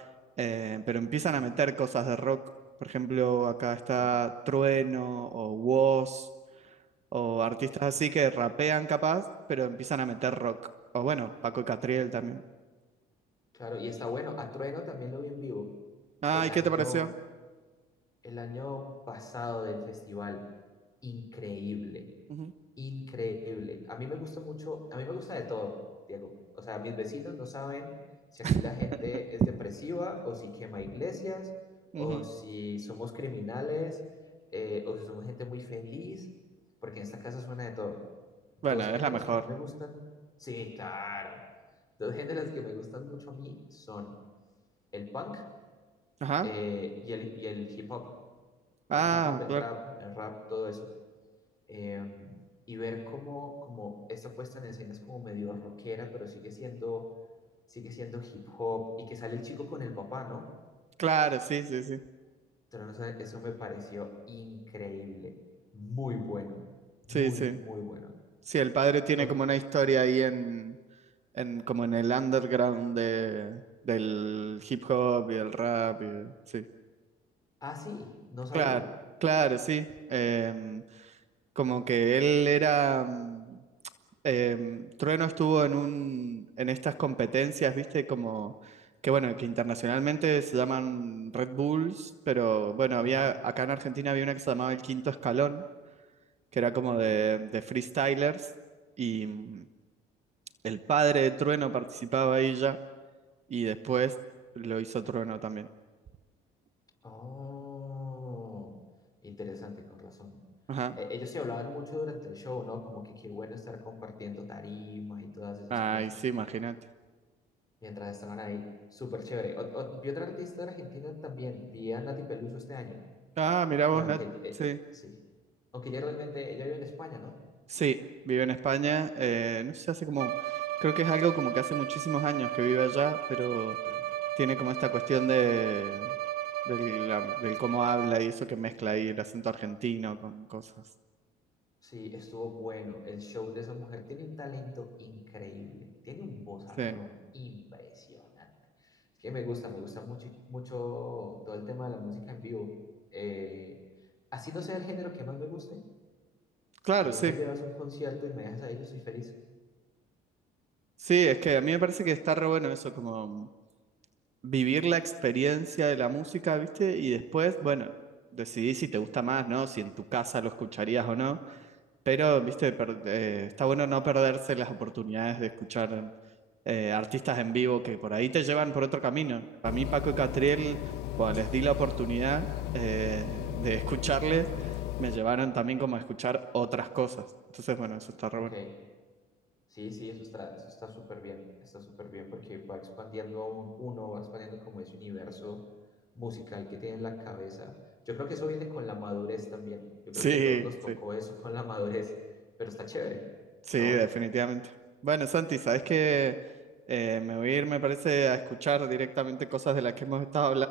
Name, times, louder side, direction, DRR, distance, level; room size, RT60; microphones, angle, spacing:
voice 1, 0.4-2.4 2.8-6.3 7.1-9.2 9.5-10.6 10.9-12.4 16.2-17.1 22.3-22.5 28.4-28.6 31.9-32.2 38.6-39.4 46.2-46.5 48.9-49.6 61.0-62.0 67.1-67.6 68.5-70.8 71.3-76.6 78.5-78.8 79.2-81.1 81.6-83.6 84.2-95.6 96.5-98.5 99.0-99.6 100.6-102.8 103.5-104.1 104.6-105.7 110.7-111.0 115.7-116.8 123.4-124.2 124.6-124.8 127.7-128.0 128.2-133.8 134.4-136.1 136.7-140.7 146.8-147.0 156.8-157.3 161.0-163.5 164.4-167.9 168.3-171.6 172.1-176.1 176.7-180.8 181.2-182.5 182.7-187.2 187.5-188.5 200.1-201.0 203.7-204.6 205.0-206.3 206.9-210.7, right 7 dB, 40° right, 11 dB, 1.2 m, -29 dB
voice 2, 13.5-15.7 16.3-17.1 18.2-20.5 21.0-22.1 22.8-25.8 26.1-28.0 28.3-31.5 31.9-34.0 34.5-36.3 36.8-38.0 38.6-40.0 40.4-41.4 42.0-44.1 44.9-45.5 46.4-48.2 48.9-50.9 51.7-52.4 52.7-57.1 57.7-60.5 62.7-65.4 65.7-66.6 67.1-68.1 69.2-69.4 77.6-78.9 93.0-93.3 97.0-97.2 107.0-108.7 109.2-110.4 110.9-116.2 117.8-123.0 123.9-124.6 124.9-125.1 125.7-127.4 133.9-134.0 141.8-148.5 148.8-152.7 153.1-153.8 154.3-155.8 157.0-159.3 188.4-188.7 189.7-195.6 196.2-197.8 198.1-202.1 202.6-203.3 203.8-204.1 205.8-205.9, left 3 dB, 20° left, 6 dB, 5.6 m, -39 dB
Bowed string instrument, 130.2-138.4, right 15 dB, 70° right, 0.9 m, -34 dB
sound 1, 179.6-185.2, left 15 dB, 85° left, 1.1 m, -35 dB
29.5 x 22.5 x 7.8 m, 1.4 s
cardioid pair, 110°, 17 cm